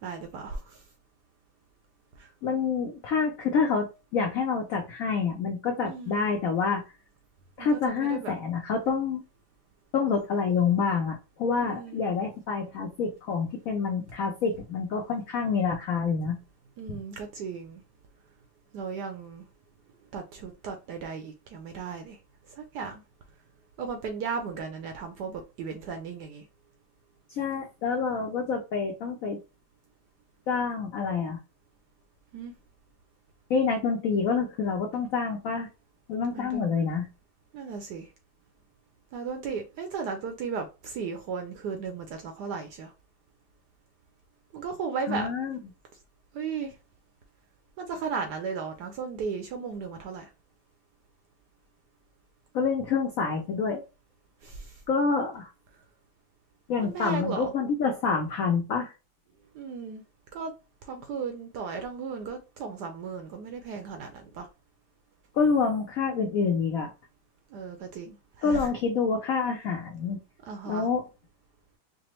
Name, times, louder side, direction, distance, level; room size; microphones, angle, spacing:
voice 1, 0.0-0.8 2.2-2.3 5.8-6.3 7.6-8.3 11.6-12.1 16.8-17.8 18.7-19.5 20.1-22.2 22.5-23.0 23.8-26.4 32.3-32.5 36.3-36.7 37.5-38.1 39.1-42.9 44.5-45.3 46.3-46.8 47.8-50.3 54.4-54.8 56.8-57.5 59.5-60.0 60.3-60.5 60.8-64.5 67.5-68.7 70.5-70.9, right 5 dB, 75° right, 1.0 m, -36 dB
voice 2, 2.4-6.8 7.6-9.2 9.9-16.4 16.9-17.0 27.3-29.4 30.5-31.4 33.5-35.7 36.1-37.1 45.1-45.6 52.5-53.8 54.9-55.5 56.7-58.9 65.3-66.9 68.4-70.2 70.7-71.0, left 5 dB, 80° left, 0.7 m, -27 dB
5.0 x 2.0 x 3.0 m
omnidirectional pair, 2.2 m